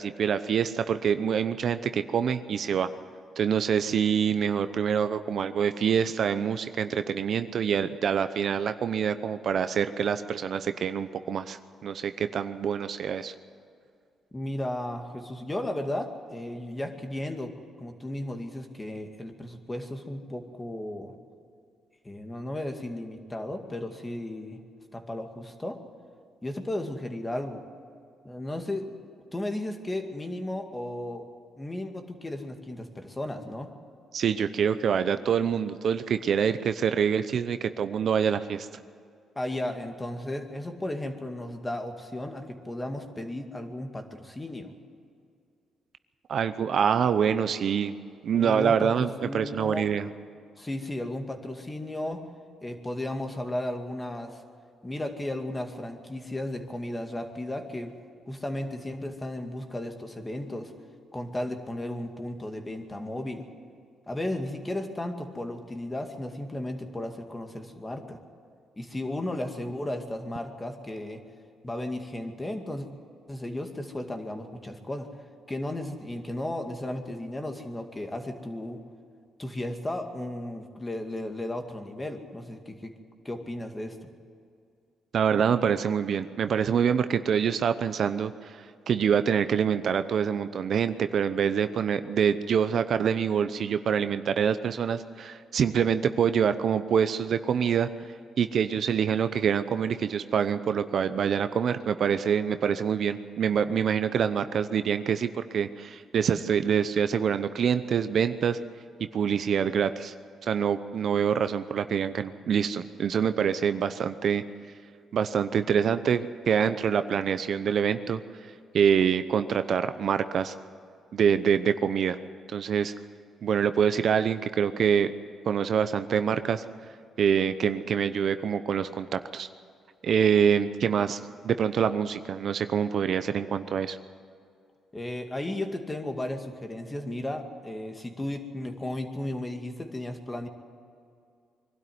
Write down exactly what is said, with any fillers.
principio de la fiesta, porque mu- hay mucha gente que come y se va. Entonces no sé si mejor primero hago como algo de fiesta, de música, entretenimiento y al- a la final la comida como para hacer que las personas se queden un poco más. No sé qué tan bueno sea eso. Mira, Jesús, yo la verdad, eh, ya que viendo, como tú mismo dices, que el presupuesto es un poco, eh, no, no voy a decir limitado, pero sí está para lo justo, yo te puedo sugerir algo. Eh, No sé, tú me dices que mínimo o mínimo tú quieres unas quinientas personas, ¿no? Sí, yo quiero que vaya todo el mundo, todo el que quiera ir, que se riegue el chisme y que todo el mundo vaya a la fiesta. Ah, ya, entonces, eso por ejemplo nos da opción a que podamos pedir algún patrocinio. Algo, ah, bueno, sí. No, la Algún verdad me, me parece una buena patrocinio, idea. sí, sí, algún patrocinio. Eh, podríamos hablar algunas, mira que hay algunas franquicias de comida rápida que justamente siempre están en busca de estos eventos con tal de poner un punto de venta móvil. A veces ni siquiera es tanto por la utilidad, sino simplemente por hacer conocer su marca. Y si uno le asegura a estas marcas que va a venir gente, entonces ellos te sueltan, digamos, muchas cosas que no, neces- y que no necesariamente es dinero, sino que hace tu, tu fiesta, un- le, le- le da otro nivel. No sé, ¿qué, qué, qué opinas de esto? La verdad me parece muy bien. Me parece muy bien porque entonces yo estaba pensando que yo iba a tener que alimentar a todo ese montón de gente, pero en vez de poner, de yo sacar de mi bolsillo para alimentar a esas personas, simplemente puedo llevar como puestos de comida y que ellos elijan lo que quieran comer y que ellos paguen por lo que vay- vayan a comer. Me parece, me parece muy bien. Me, ima- me imagino que las marcas dirían que sí porque les estoy, les estoy asegurando clientes, ventas y publicidad gratis. O sea, no, no veo razón por la que digan que no. Listo. Eso me parece bastante bastante interesante. Queda dentro de la planeación del evento eh, contratar marcas de, de, de comida. Entonces, bueno, le puedo decir a alguien que creo que conoce bastante de marcas eh, que, que me ayude como con los contactos. Eh, ¿qué más? De pronto la música, no sé cómo podría ser en cuanto a eso. Eh, ahí yo te tengo varias sugerencias. Mira, eh, si tú, me- como tú mismo me dijiste, tenías planeado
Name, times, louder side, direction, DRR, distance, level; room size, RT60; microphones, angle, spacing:
voice 1, 0.0-2.9 3.4-13.3 34.1-38.7 46.3-47.9 48.2-50.1 85.1-97.9 98.4-108.6 109.0-110.1 110.4-114.4 115.1-118.2 118.7-120.5 121.1-122.2 122.5-122.9 123.4-125.1 125.5-126.6 127.2-129.5 130.0-134.0, right 7 dB, 60° right, 11 dB, 0.8 m, -26 dB
voice 2, 14.3-21.1 22.0-24.6 24.9-25.8 26.4-27.6 28.2-28.9 29.3-31.3 31.6-33.7 39.4-44.7 48.4-49.8 50.6-52.2 52.6-54.4 54.8-57.9 58.3-60.7 61.1-63.5 64.1-68.2 68.8-71.2 71.6-72.9 73.3-75.1 75.5-78.8 79.4-82.9 83.2-84.1 134.9-140.5, left 1 dB, 15° left, 5 dB, 2.2 m, -34 dB
23.0 x 12.5 x 9.5 m, 2.3 s
cardioid pair, 90°, 0 cm